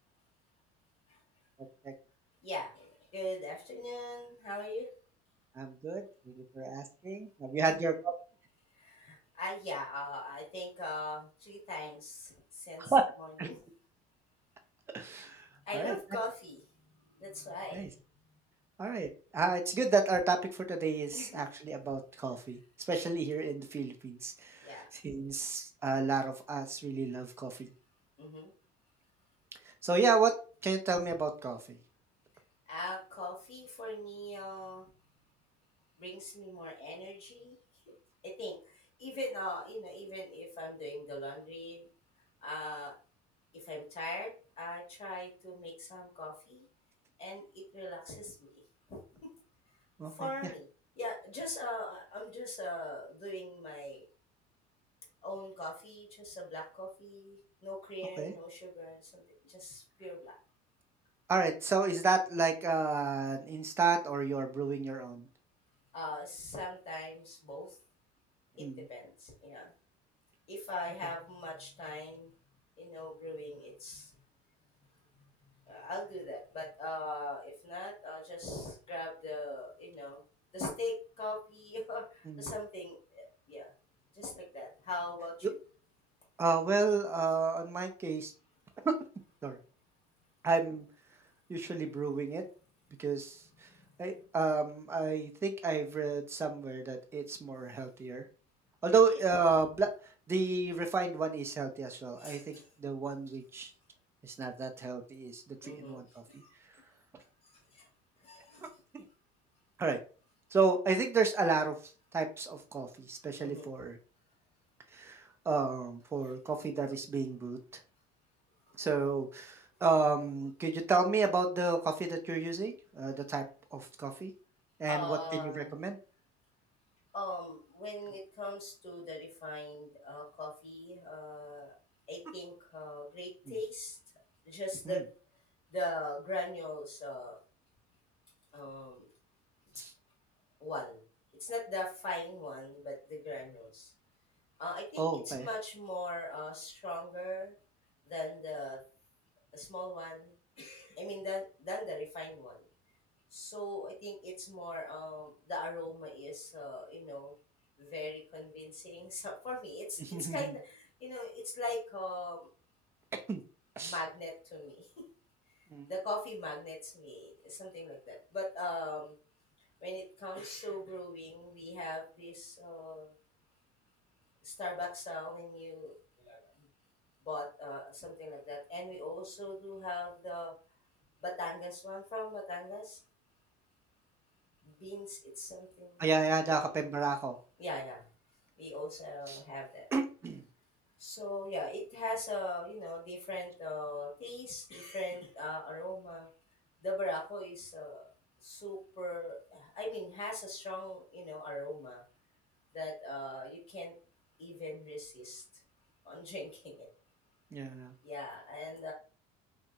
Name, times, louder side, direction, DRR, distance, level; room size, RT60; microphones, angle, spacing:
voice 1, 2.4-4.9 7.6-7.8 8.8-12.9 13.2-13.6 15.2-15.4 15.7-16.6 17.2-17.9 21.1-21.4 24.6-24.9 28.2-28.5 32.7-34.8 36.0-37.6 37.9-38.0 38.2-41.8 42.4-42.9 43.5-46.7 47.2-48.6 48.9-49.0 50.1-50.6 51.0-54.0 55.2-59.2 59.5-60.3 65.9-67.8 68.6-69.7 70.5-72.3 72.8-74.1 75.7-80.2 80.5-83.7 84.1-85.5 99.1-99.2 102.2-102.7 105.6-106.0 106.3-106.5 107.5-107.9 108.2-108.8 113.4-113.7 124.9-125.7 127.1-131.7 132.1-134.0 134.4-135.1 135.7-137.4 138.5-139.1 140.6-141.0 141.4-143.9 144.6-147.5 148.1-148.8 149.5-152.6 153.3-157.3 157.8-162.5 163.8-164.9 165.9-169.1 169.8-173.1 174.4-175.9 176.2-176.4 177.2-180.5 181.2-183.0 184.6-186.0 186.5-186.6 187.6-188.0 188.6-189.8 191.0-196.3 196.8-198.0 198.4-202.0 202.7-203.9 204.4-205.4 206.0-206.9 208.0-208.9, left 1 dB, 35° left, -2 dB, 1.3 m, -41 dB
voice 2, 5.6-6.0 6.4-8.1 12.8-13.0 13.4-13.5 14.9-15.4 15.7-16.0 17.7-17.9 18.8-22.6 22.9-27.7 29.8-30.3 30.6-31.8 50.0-50.3 58.2-58.3 61.3-65.3 68.6-68.8 82.3-82.4 86.4-88.3 88.8-88.9 89.4-89.6 90.4-90.9 91.5-92.4 93.0-93.7 94.0-98.3 98.8-99.9 100.3-103.7 104.2-106.4 108.9-109.0 109.8-110.0 110.5-111.8 112.1-114.0 114.9-117.8 118.8-123.4 123.7-124.3 124.8-126.0 134.9-135.0 139.8-139.9 145.0-145.5 160.0-160.5 163.3-163.4 163.8-164.0 165.7-165.9 186.0-187.4 189.3-189.4 189.9-190.4 207.5-207.9, right 4 dB, 15° right, 4 dB, 0.4 m, -32 dB
2.8 x 2.6 x 2.3 m, 0.38 s
cardioid pair, 145°, 18 cm